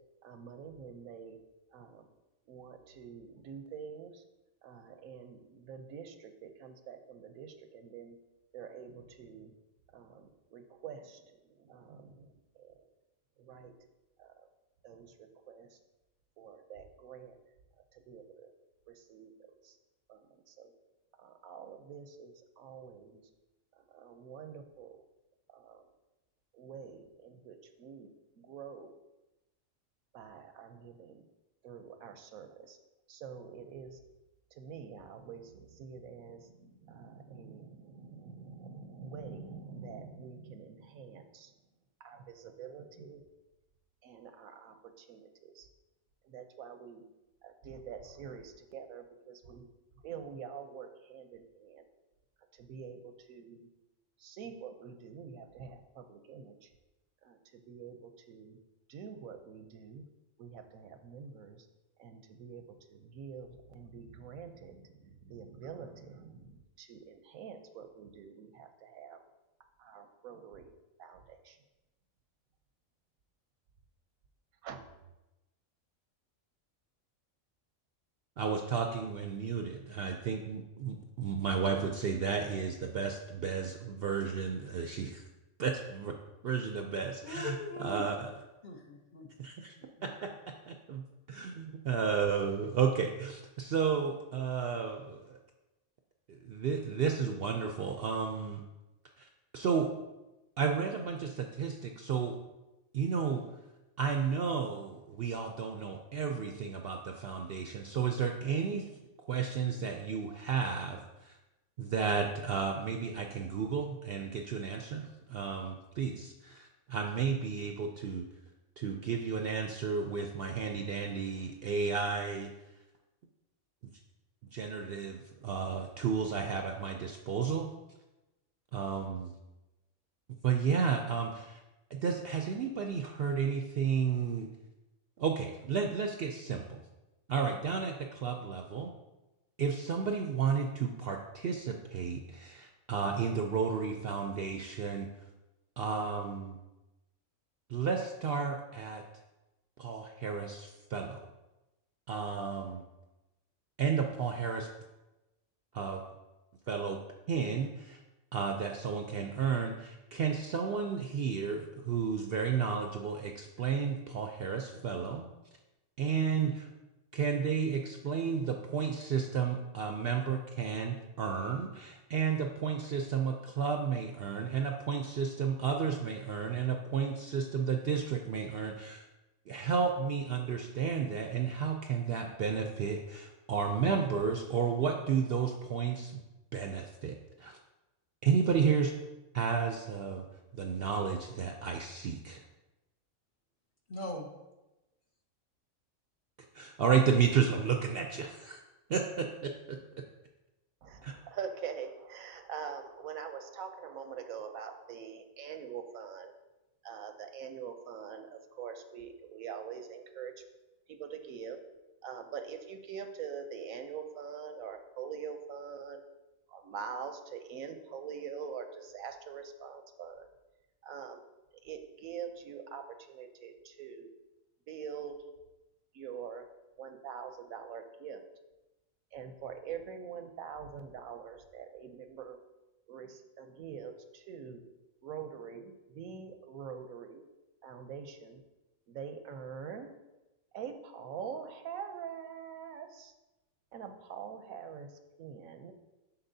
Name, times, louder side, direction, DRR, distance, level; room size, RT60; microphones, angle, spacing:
voice 1, 0.2-1.4 1.7-2.1 2.5-4.2 4.6-8.2 8.5-9.5 9.9-12.9 13.4-13.8 14.2-14.5 14.8-15.8 16.4-17.4 17.9-18.5 18.9-19.8 20.1-20.7 21.2-23.2 23.7-25.0 25.5-25.8 26.5-28.9 30.1-31.2 31.6-32.8 33.1-34.0 34.5-41.5 42.0-43.2 44.0-45.7 46.2-47.0 47.4-49.7 50.0-51.8 52.5-53.7 54.2-56.7 57.2-58.6 58.9-60.0 60.4-61.7 62.0-69.2 69.8-70.7 71.0-71.6 74.6-74.8 200.8-206.3 206.8-210.4 210.9-211.6 212.0-216.0 216.5-220.3 220.8-221.2 221.5-224.1 224.7-225.2 225.9-226.5 226.8-228.2 229.1-232.4 232.9-234.7 235.0-237.2 237.6-238.4 238.9-239.9 240.5-243.1 243.7-245.7, right 7 dB, 90° right, 7 dB, 1.1 m, -45 dB
voice 2, 78.4-85.2 85.6-86.1 86.4-88.4 89.4-89.7 90.0-90.1 90.7-91.0 91.3-95.4 96.3-98.6 99.2-99.3 99.5-99.9 100.6-102.4 102.9-103.4 104.0-108.8 109.3-111.3 111.8-118.3 118.8-122.5 124.5-127.7 128.7-129.3 130.4-131.6 131.9-134.5 135.2-136.8 137.3-138.9 139.6-145.1 145.8-146.6 147.7-149.0 149.8-151.2 152.1-152.8 153.8-154.7 155.7-156.0 156.7-157.0 157.3-158.0 158.3-165.2 166.0-166.7 167.1-179.1 179.5-186.2 186.5-187.6 188.2-188.9 189.3-190.3 190.5-192.4 196.5-198.6 198.9-199.8 201.0-201.2, right 6 dB, 65° right, 3 dB, 0.6 m, -32 dB
voice 3, 87.2-88.1 88.6-89.3 90.0-90.1 193.9-194.3, left 2 dB, 45° left, 1 dB, 0.8 m, -40 dB
8.0 x 5.8 x 2.7 m, 1.0 s
omnidirectional pair, 1.4 m